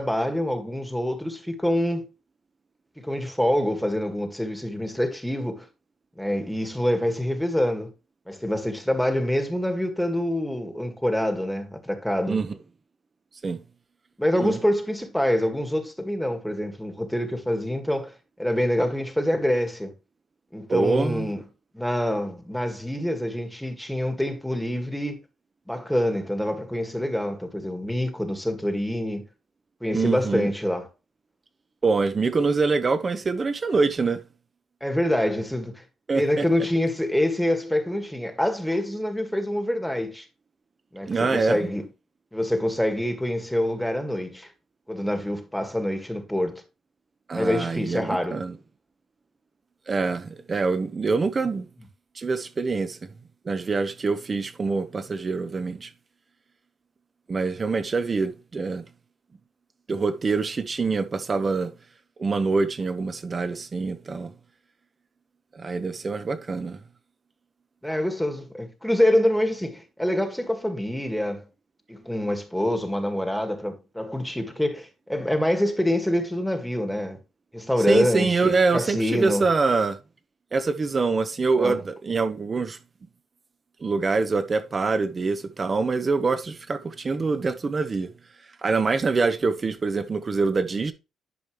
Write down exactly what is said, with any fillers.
trabalham, alguns outros ficam, ficam de folga ou fazendo algum outro serviço administrativo, né? E isso vai, vai se revezando. Mas tem bastante trabalho, mesmo o navio estando ancorado, né? Atracado. Uhum. Sim. Mas alguns uhum. portos principais, alguns outros também não. Por exemplo, um roteiro que eu fazia, então, era bem legal que a gente fazia a Grécia. Então, uhum. na, nas ilhas, a gente tinha um tempo livre bacana, então dava para conhecer legal. Então, por exemplo, Mykonos, Santorini, conheci uhum. bastante lá. Bom, as Mykonos é legal conhecer durante a noite, né? É verdade, isso, pena que eu não tinha esse, esse aspecto, eu não tinha. Às vezes o navio faz um overnight, né? Que você, ah, consegue, é? que você consegue conhecer o lugar à noite, quando o navio passa a noite no porto. Mas ah, é difícil, é, é raro. Bacana. É, é eu, eu nunca tive essa experiência nas viagens que eu fiz como passageiro, obviamente. Mas realmente já vi é, roteiros que tinha, passava uma noite em alguma cidade assim e tal. Aí deve ser mais bacana. É, é gostoso. É, cruzeiro normalmente assim, é legal pra você ir com a família, ir com uma esposa, uma namorada pra, pra curtir, porque é, é mais a experiência dentro do navio, né? Restaurante, sim, sim, eu, é, eu sempre tive essa, essa visão, assim, eu, ah. eu em alguns lugares eu até paro e desço e tal, mas eu gosto de ficar curtindo dentro do navio. Ainda mais na viagem que eu fiz, por exemplo, no cruzeiro da Disney,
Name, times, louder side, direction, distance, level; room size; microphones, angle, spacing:
voice 1, 0.0-2.1 3.0-5.7 6.2-7.9 8.3-12.4 14.2-18.1 18.4-19.9 20.5-21.4 21.7-25.2 25.7-29.2 29.8-30.9 34.8-35.8 36.1-40.3 40.9-41.8 42.3-44.5 44.9-46.6 47.3-48.4 67.8-71.5 71.9-77.2 77.5-79.5 81.6-81.8, left 1 dB, 5° left, 1.9 m, -26 dB
voice 2, 20.7-21.3 29.9-30.5 31.8-34.2 36.1-36.4 41.1-41.6 47.3-48.5 49.9-51.7 52.2-53.1 53.4-55.9 57.3-58.8 59.9-61.7 62.2-64.3 65.5-66.8 77.9-80.0 80.5-82.8 83.8-88.1 88.6-90.9, right 4 dB, 35° right, 1.2 m, -25 dB
11.5 x 5.2 x 3.2 m
cardioid pair, 90°, 0 cm